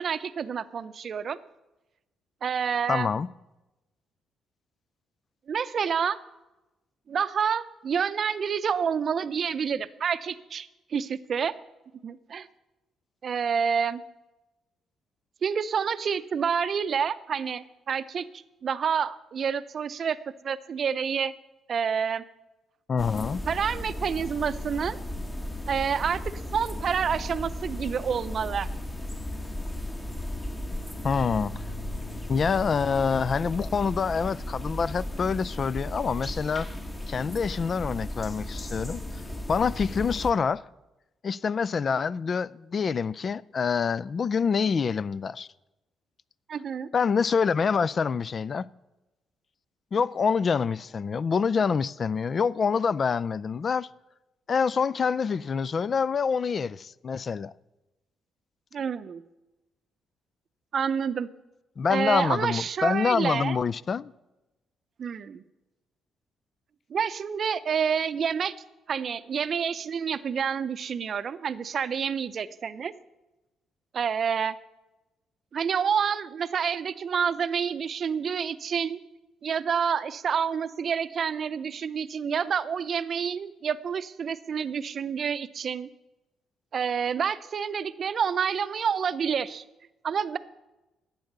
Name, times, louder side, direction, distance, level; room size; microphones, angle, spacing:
voice 1, 0.0-1.4 2.4-3.1 5.5-6.2 7.1-11.5 12.0-12.5 13.2-14.0 15.4-20.2 20.4-21.3 21.7-22.2 23.5-25.0 25.7-26.2 26.5-28.7 46.5-46.9 58.7-59.2 60.7-61.3 61.9-63.6 65.0-65.4 66.9-68.5 68.9-72.9 73.9-74.6 75.5-79.0 79.4-85.9 86.7-89.6 90.0-90.4, right 7 dB, 50° right, 0.6 m, -28 dB
voice 2, 2.9-3.3 22.9-23.4 31.0-31.5 32.3-36.7 37.1-39.0 39.5-40.6 41.2-45.5 46.9-48.7 49.9-53.9 54.5-57.5 61.8-64.1, left 5 dB, 45° left, 0.3 m, -26 dB
sound 1, 23.0-40.3, left 1 dB, 20° left, 1.4 m, -35 dB
11.5 x 8.2 x 6.7 m
cardioid pair, 90°, 0 cm